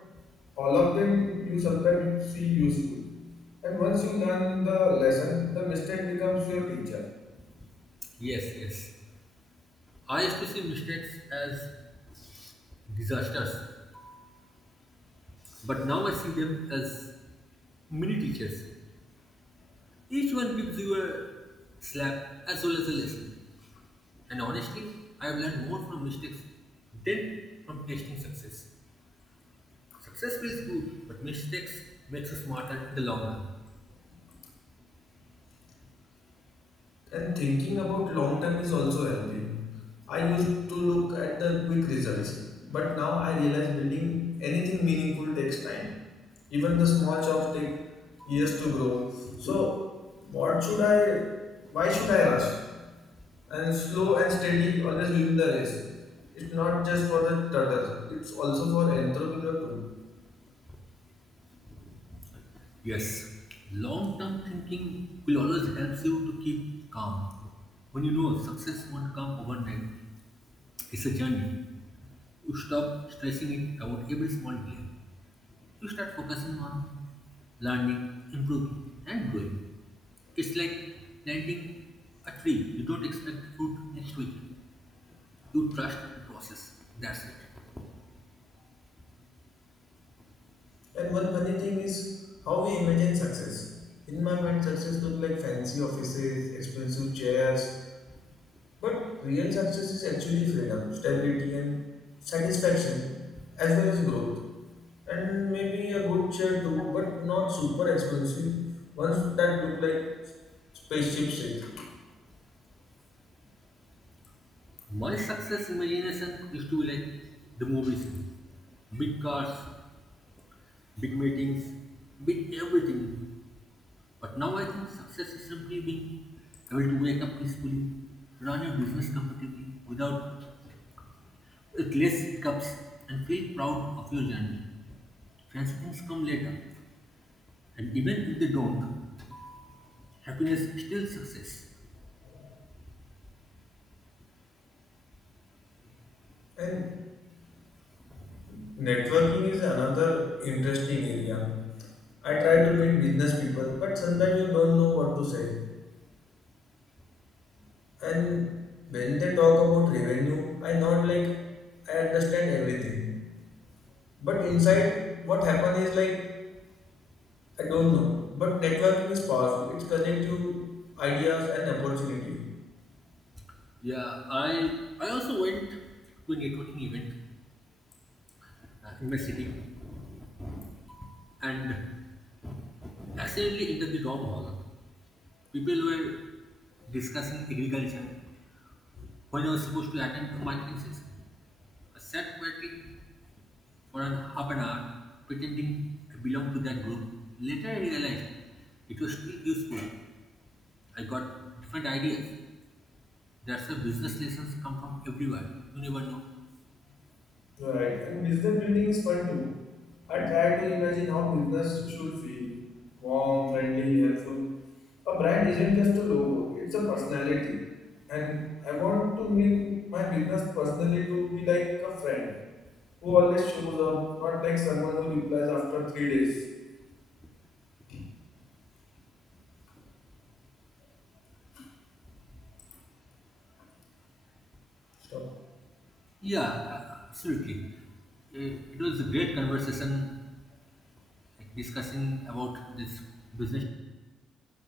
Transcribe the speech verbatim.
All of them you sometimes see useful. And once you learn the lesson, the mistake becomes your teacher. Yes, yes. I used to see mistakes as disasters, but now I see them as mini teachers. Each one gives you a slap as well as a lesson. And honestly, I have learned more from mistakes than from tasting success. Success feels good, but mistakes makes you smarter in the long run. And thinking about long term is also healthy. I used to look at the quick results, but now I realize building anything meaningful takes time. Even the small jobs take years to grow. So, what should I? Why should I rush? And slow and steady always win the race. It's not just for the turtle; it's also for entrepreneur too. Yes, long term thinking will always help you to keep calm. When you know success won't come overnight, it's a journey. You stop stressing it about every small delay. You start focusing on learning, improving, and growing. It's like planting a tree. You don't expect fruit next week. You trust the process. That's it. And one funny thing is how we imagine success. In my mind, success look like fancy offices, expensive chairs, but real success is actually freedom, stability, and satisfaction, as well as growth. And maybe a good chair too, but not super expensive. Ones that look like spaceship shape. My success imagination used to be like the movies. Big cars, big meetings, big everything. But now I think success is simply being able to wake up peacefully, run your business comfortably without with less hiccups and feel proud of your journey. Fancy things come later, and even if they don't, happiness is still success. And networking is another interesting area. I try to meet business people, but sometimes you don't know what to say. And when they talk about revenue, I not like I understand everything. But inside, what happened is like I don't know. But networking is powerful. It connects you ideas and opportunity. Yeah, I I also went to a networking event uh, in my city and accidentally entered the wrong hall. People were discussing agriculture when I was supposed to attend a marketing session. I sat quietly for an half an hour, pretending I belonged to that group. Later I realized it was still useful. I got different ideas. That's why business lessons come from everywhere. You never know. Right, and business building is fun too. I try to imagine how business should feel warm, friendly, helpful. A brand isn't just a logo, it's a personality. And I want to meet my business personally to be like a friend who always shows up, not like someone who replies after three days. Stop. Yeah, absolutely. It it was a great conversation like, discussing about this business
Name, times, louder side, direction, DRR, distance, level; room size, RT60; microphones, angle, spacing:
voice 1, 0.6-3.1 3.6-7.1 37.1-39.8 40.1-46.0 46.5-47.9 48.3-49.8 50.2-51.4 51.7-52.6 53.5-55.9 56.3-59.9 90.9-92.1 92.5-93.7 94.1-97.8 98.8-101.8 102.2-103.2 103.6-104.5 105.1-110.2 110.9-111.9 142.4-142.5 146.6-147.1 148.5-151.9 152.2-155.6 158.0-161.5 161.9-163.2 164.2-166.3 167.6-172.5 189.0-189.1 207.6-209.6 210.1-212.6 213.0-214.6 215.1-217.6 218.1-222.3 223.0-226.4 227.9-228.1 231.6-231.7 235.1-235.3, left 4 dB, 75° left, 0 dB, 5.3 m, -27 dB
voice 2, 8.2-8.9 10.1-11.0 11.3-11.6 12.4-12.5 12.9-13.5 13.9-14.3 15.6-16.9 17.9-18.5 20.1-21.2 21.8-22.2 22.5-23.3 24.3-24.9 25.2-26.3 26.9-27.3 27.7-28.2 30.2-30.9 31.2-31.7 32.1-33.4 48.2-48.5 62.8-63.2 63.7-65.0 65.3-66.6 66.9-67.2 67.9-69.8 70.9-71.5 72.4-72.9 73.2-74.8 75.8-76.9 77.6-78.0 78.3-78.8 79.1-79.6 80.4-80.7 81.3-81.7 82.3-84.3 85.5-86.0 86.3-86.7 87.0-87.2 106.8-106.9 114.9-117.0 117.6-118.2 118.9-119.5 121.0-121.6 122.2-123.2 124.2-124.9 125.2-126.1 126.7-127.9 128.4-130.2 131.7-132.8 133.1-134.6 135.5-136.5 137.8-138.9 139.3-139.7 140.2-141.6 173.8-174.7 175.0-175.6 176.3-177.0 178.8-180.0 180.4-181.1 181.4-181.8 182.4-182.5 182.8-184.5 185.5-186.1 186.9-188.1 189.3-190.8 192.1-192.9 193.9-194.8 195.3-195.8 196.1-197.0 197.4-198.2 199.0-199.9 200.9-201.2 201.7-202.2 203.5-205.4 205.7-206.2 236.2-237.0 237.2-237.5 238.3-240.1 241.6-242.9 243.3-243.6, left 1 dB, 5° left, 0 dB, 2.8 m, -32 dB
15.5 x 10.5 x 8.0 m, 1.3 s
cardioid pair, 90°, 0 cm